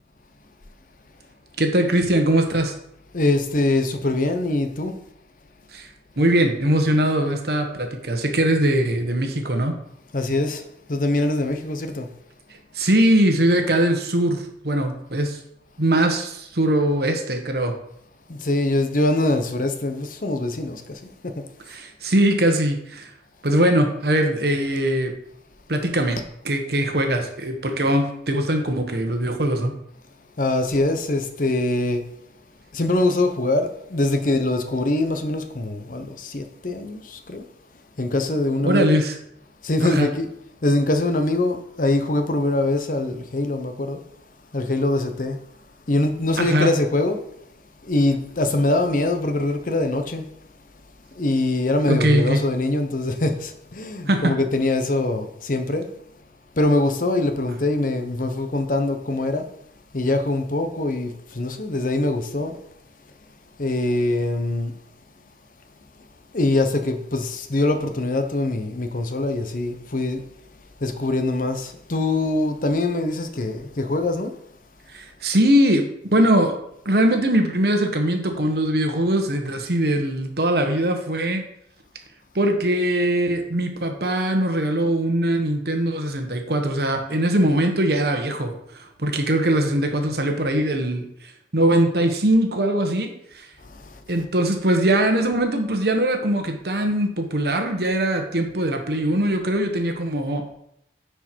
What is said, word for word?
¿Qué tal, Cristian? ¿Cómo estás? Este, súper bien, ¿y tú? Muy bien, emocionado de esta plática. Sé que eres de, de México, ¿no? Así es, tú también eres de México, ¿cierto? Sí, soy de acá del sur. Bueno, es más suroeste, creo. Sí, yo, yo ando en el sureste, pues somos vecinos casi. Sí, casi. Pues bueno, a ver, eh, platícame, ¿qué, qué juegas? Eh, Porque bueno, te gustan como que los videojuegos, ¿no? Así es, este, siempre me ha gustado jugar, desde que lo descubrí más o menos como a los siete años, creo, en casa de un amigo. Órales. Sí, desde aquí, desde en casa de un amigo, ahí jugué por primera vez al Halo, me acuerdo, al Halo D S T. Y yo no, no sabía qué era Ajá, ese juego, y hasta me daba miedo porque creo que era de noche, y era medio ok, miedoso ok. de niño, entonces como que tenía eso siempre. Pero me gustó y le pregunté y me, me fue contando cómo era, y ya jugué un poco y pues no sé, desde ahí me gustó. Eh, y hasta que pues dio la oportunidad tuve mi, mi consola y así fui descubriendo más. Tú también me dices que, que juegas, ¿no? Sí, bueno, realmente mi primer acercamiento con los videojuegos, eh, así de toda la vida, fue porque mi papá nos regaló una Nintendo sesenta y cuatro. O sea, en ese momento ya era viejo, porque creo que la sesenta y cuatro salió por ahí del noventa y cinco, algo así. Entonces, pues ya en ese momento, pues ya no era como que tan popular, ya era tiempo de la Play uno, yo creo. Yo tenía como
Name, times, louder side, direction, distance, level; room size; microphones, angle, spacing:
voice 1, 1.6-2.7 5.7-5.9 6.2-9.7 12.7-15.4 15.8-17.7 21.7-23.1 23.4-25.1 25.7-29.7 38.6-39.2 39.8-40.1 46.4-46.7 51.9-52.4 54.1-54.3 74.9-76.5 76.8-81.4 82.3-91.1 91.5-93.1 93.3-93.5 94.1-100.4, right 1 dB, 60° right, 1.3 m, -21 dB
voice 2, 3.1-4.9 10.1-10.6 10.9-12.1 18.5-20.8 30.4-32.0 32.7-36.1 36.3-37.0 37.3-37.4 38.0-38.9 39.6-40.3 40.6-44.0 44.5-45.4 45.9-47.2 47.9-50.2 51.2-53.3 53.7-55.8 56.6-59.4 59.9-61.1 61.4-62.5 63.6-64.7 66.3-70.2 70.8-74.3, left 2 dB, 50° left, 0.8 m, -23 dB
9.8 x 4.7 x 4.5 m
head